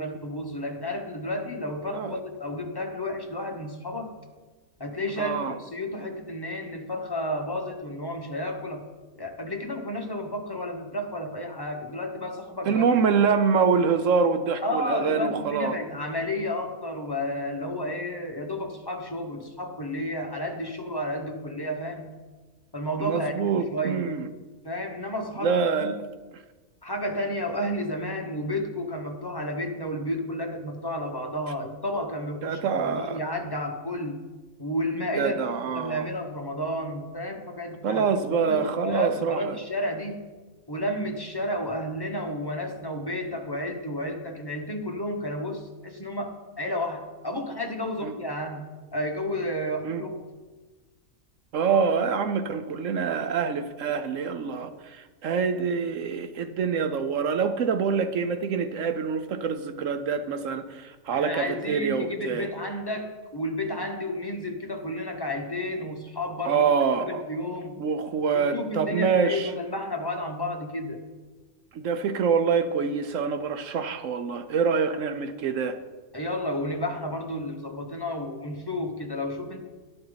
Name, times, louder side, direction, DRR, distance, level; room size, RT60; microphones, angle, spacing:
voice 1, 0.0-4.1 4.8-8.8 9.2-12.9 14.6-22.1 22.7-23.3 23.7-24.1 24.6-25.9 26.8-34.2 34.6-38.1 38.4-40.2 40.7-48.6 48.9-50.2 61.1-66.7 67.0-67.8 68.3-71.0 76.1-79.6, left 1 dB, 20° left, 3 dB, 1.1 m, -31 dB
voice 2, 5.2-5.6 12.6-15.8 23.0-24.3 25.4-26.0 32.4-33.2 35.1-36.1 37.8-39.6 48.0-48.2 49.8-50.0 51.5-62.5 66.4-67.2 67.8-69.5 71.7-75.8, right 6 dB, 70° right, 10 dB, 1.0 m, -25 dB
12.0 x 11.5 x 4.0 m, 1.3 s
omnidirectional pair, 1.5 m